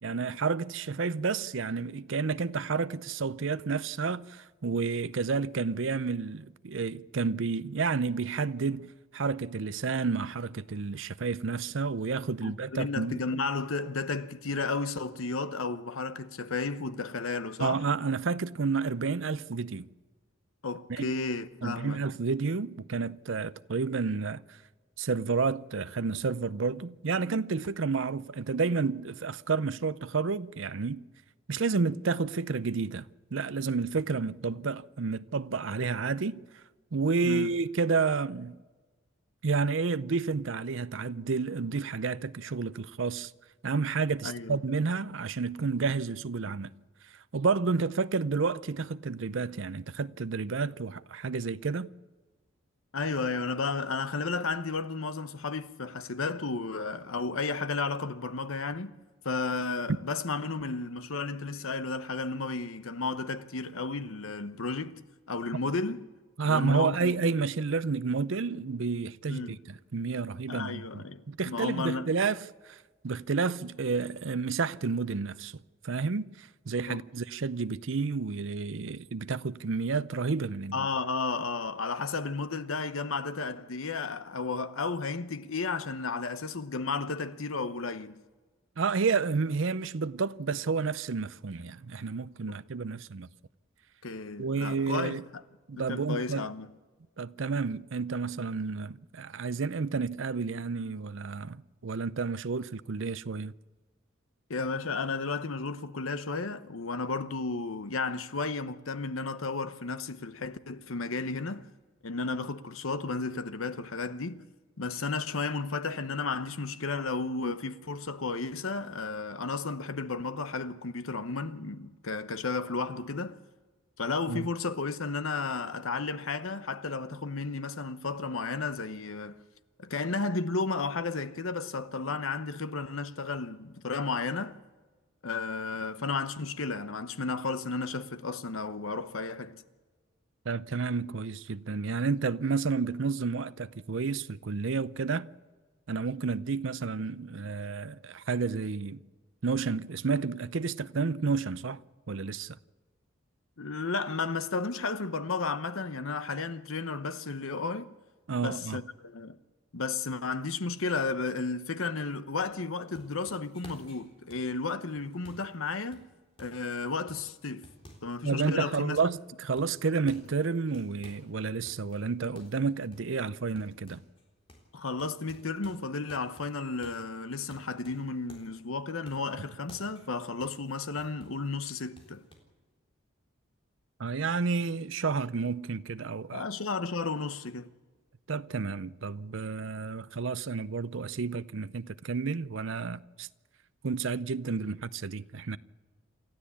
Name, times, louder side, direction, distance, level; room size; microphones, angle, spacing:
voice 1, 0.0-13.2 17.6-19.9 20.9-21.1 21.6-24.4 25.0-31.0 31.5-33.0 33.3-36.4 36.9-38.6 39.4-43.3 43.6-46.7 47.3-51.9 66.4-72.8 73.0-75.6 75.8-80.9 88.8-93.3 94.4-95.2 95.7-96.5 97.2-103.5 124.3-124.5 140.5-145.3 145.9-149.0 149.4-151.8 152.1-152.6 158.3-158.8 168.2-174.0 184.0-186.5 188.3-193.3 193.8-195.6, right 4 dB, 70° right, 0.6 m, -30 dB
voice 2, 12.4-17.9 20.6-22.1 37.2-37.5 44.2-44.6 52.9-59.0 59.2-65.0 65.3-66.0 66.5-67.1 69.3-69.6 70.5-72.1 76.9-77.0 80.7-88.2 92.5-92.6 94.0-95.4 95.8-96.7 104.5-111.7 112.0-114.4 114.8-123.4 124.0-129.4 129.8-134.6 135.2-139.6 153.6-157.9 158.4-159.4 159.7-166.1 166.4-167.6 168.0-169.0 174.7-182.3 186.3-187.7, left 4 dB, 85° left, 0.9 m, -33 dB
sound 1, 162.5-166.7 167.1-168.2 168.4-169.2 169.6-171.3 171.7-174.2 174.5-174.7 175.0-178.6 179.1-181.5 182.0-182.4, left 1 dB, 25° left, 3.6 m, -55 dB
28.0 x 12.5 x 8.5 m
head